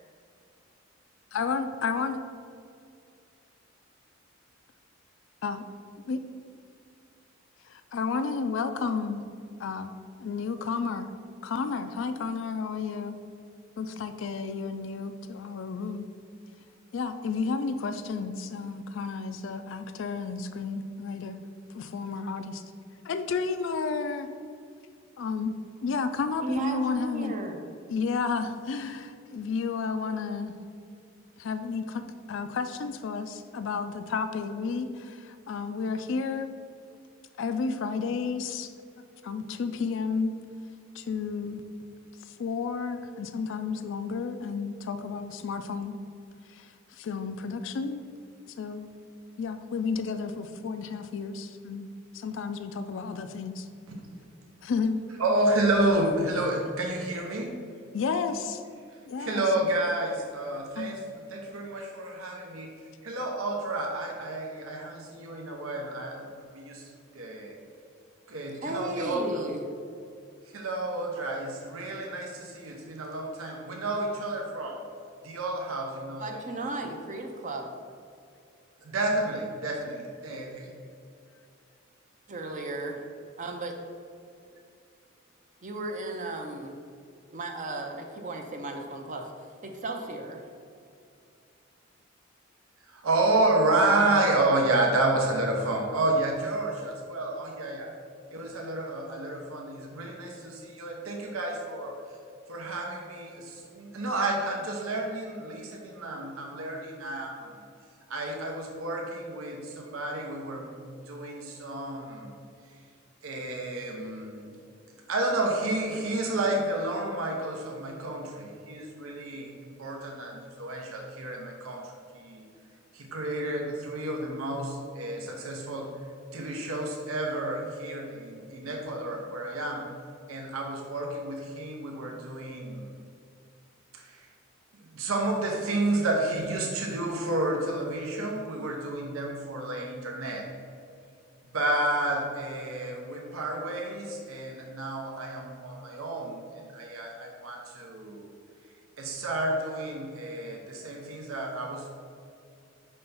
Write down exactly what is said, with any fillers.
I want, I want, uh, we, I wanted to welcome uh, a newcomer, Connor. Hi, Connor, how are you? Looks like uh, you're new to our room. Yeah, if you have any questions, um, Connor is an actor and screenwriter, performer, artist, and dreamer. Um, yeah, come up if you want to have Yeah, if you uh, want to have any uh, questions for us about the topic, we uh, we're here every Fridays from two p m to four, and sometimes longer, and talk about smartphone film production. So yeah, we've been together for four and a half years, and sometimes we talk about other things. Oh, hello, hello. Can you hear me? Yes. yes. Hello, guys. Uh, thanks. Thank you very much for having me. Hello, Audra. I I, I haven't seen you in a while. I, we just uh, uh, you know the old. Hey. Hello, Audra. It's really nice to see you. It's been a long time. We know each other from the old house. You know. Five two nine Creative Club. Definitely, definitely. Uh, Earlier, um, but you were in um, my. Uh, I keep wanting to say minus one plus Excelsior. All right. Oh yeah, that was a lot of fun. Oh yeah, George as well. Oh yeah, yeah. It was a lot of a lot of fun. It's really nice to see you, and thank you guys for for having me. No, I, I'm just learning, listening. I'm, I'm learning. Um, I I was working with somebody. We were doing some. Um, I don't know. He he is like the Lord Michaels of my country. He is really important and influential here in my country. He he created three of the most uh, successful T V shows ever here in, in Ecuador, where I am. And I was working with him. We were doing some of the things that he used to do for television. We were doing them for the internet. But uh, we part ways, and now I am on my own, and I, I, I want to start doing uh, the same things that I was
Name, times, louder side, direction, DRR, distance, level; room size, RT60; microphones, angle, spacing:
voice 1, 1.3-2.2 5.4-5.6 6.1-6.2 7.6-9.2 9.6-9.9 10.2-11.1 11.4-13.2 13.8-16.0 16.9-21.4 21.7-22.6 23.0-24.3 25.2-25.5 25.8-27.3 27.9-30.5 31.4-36.5 36.9-37.0 37.4-38.7 39.2-40.3 40.9-41.6 42.2-46.0 46.5-48.0 48.5-48.9 49.4-53.7 54.6-55.0 57.9-58.6 59.1-59.4 60.8-61.0, left 5 dB, 60° left, 9 dB, 0.3 m, -32 dB
voice 2, 26.4-27.6 68.6-69.6 76.2-77.7 82.3-83.0 83.4-83.8 85.6-86.7 87.3-89.2 89.6-90.4, right 2 dB, 35° right, 3 dB, 0.5 m, -35 dB
voice 3, 55.2-57.5 59.2-61.0 61.3-62.7 63.0-66.8 67.1-67.6 68.3-69.4 70.5-74.8 75.2-76.4 78.8-80.7 92.9-97.9 98.3-101.9 102.5-107.6 108.1-112.3 113.2-114.5 115.1-122.4 122.9-125.9 126.3-129.8 130.3-132.9 133.9-134.2 134.9-140.4 141.5-148.3 149.0-151.9, right 2 dB, 85° right, 0 dB, 0.8 m, -30 dB
5.4 x 3.4 x 5.5 m, 2.4 s
head